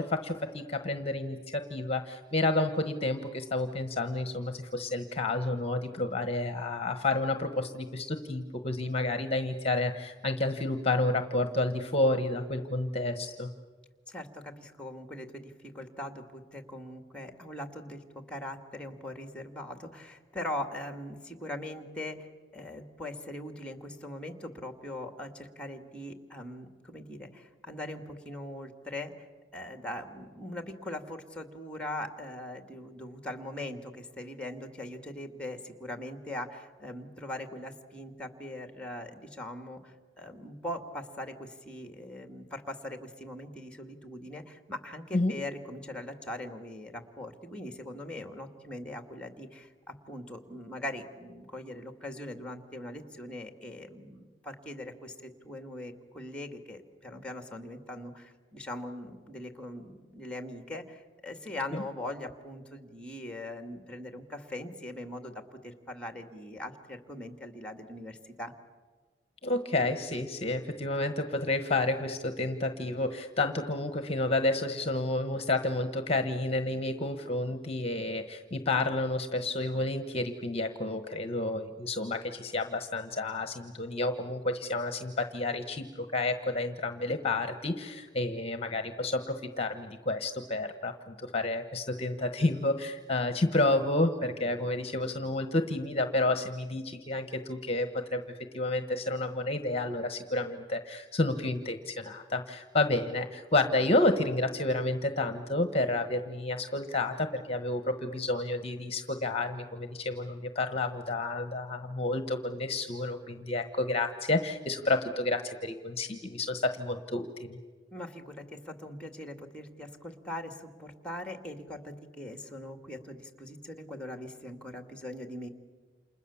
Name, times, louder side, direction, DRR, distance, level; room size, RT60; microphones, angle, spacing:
voice 1, 0.0-13.5 45.1-45.3 61.7-61.8 69.4-98.2 98.5-117.6, left 2 dB, 35° left, 8 dB, 1.2 m, -30 dB
voice 2, 14.1-22.3 22.5-29.1 29.5-49.7 50.1-68.5 117.9-125.5, left 1 dB, 5° left, 6 dB, 2.3 m, -41 dB
29.5 x 28.0 x 7.2 m, 1.4 s
head